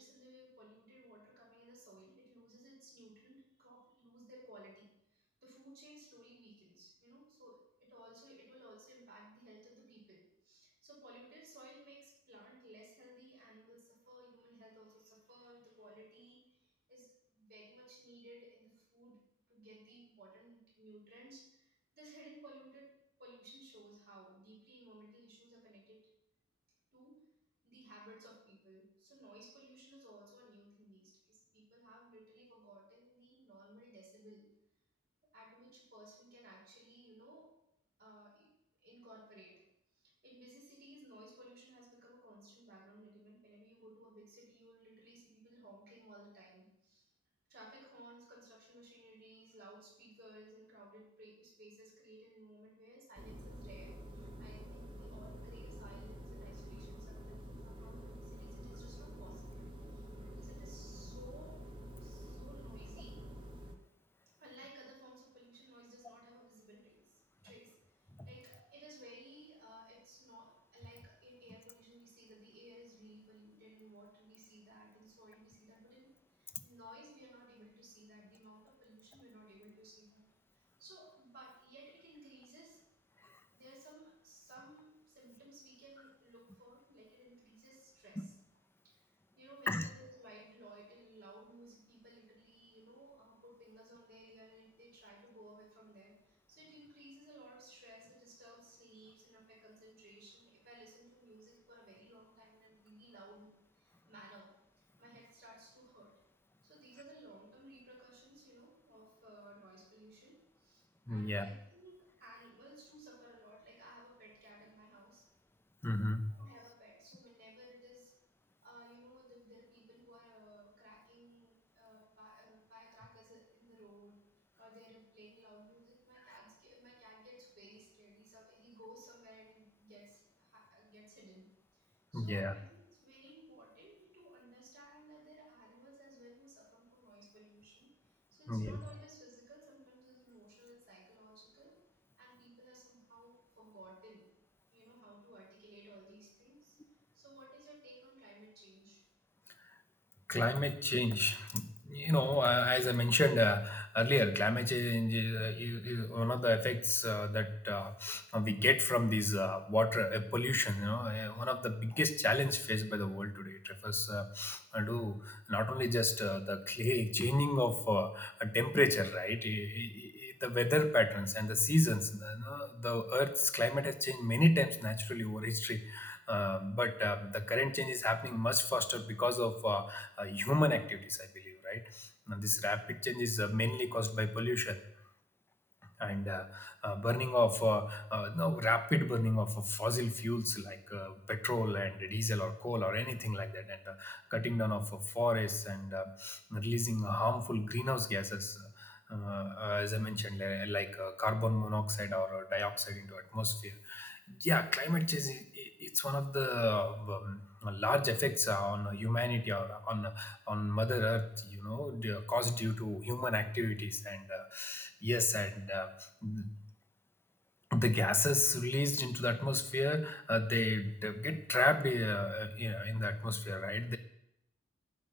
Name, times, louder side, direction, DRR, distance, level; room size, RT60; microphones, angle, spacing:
voice 1, 0.0-19.2 19.5-22.9 23.2-26.0 26.9-27.2 27.6-34.5 35.2-37.5 38.0-38.5 38.8-39.6 39.9-47.1 47.5-61.6 62.0-63.2 64.4-80.3 80.5-82.9 83.5-88.4 88.8-106.1 106.6-115.3 116.3-118.1 118.6-124.2 124.6-141.8 142.2-144.3 144.7-146.8 147.1-149.0 151.3-151.5, right 1 dB, 55° right, -3 dB, 5.5 m, -58 dB
sound 1, 53.1-63.7, equal, 25° right, 1.5 m, -49 dB
voice 2, 111.1-111.5 115.8-116.4 132.1-132.5 138.5-138.8 150.3-184.8 186.0-216.5 217.7-224.0, left 2 dB, 10° left, 10 dB, 0.7 m, -33 dB
12.0 x 6.0 x 9.2 m, 0.80 s
head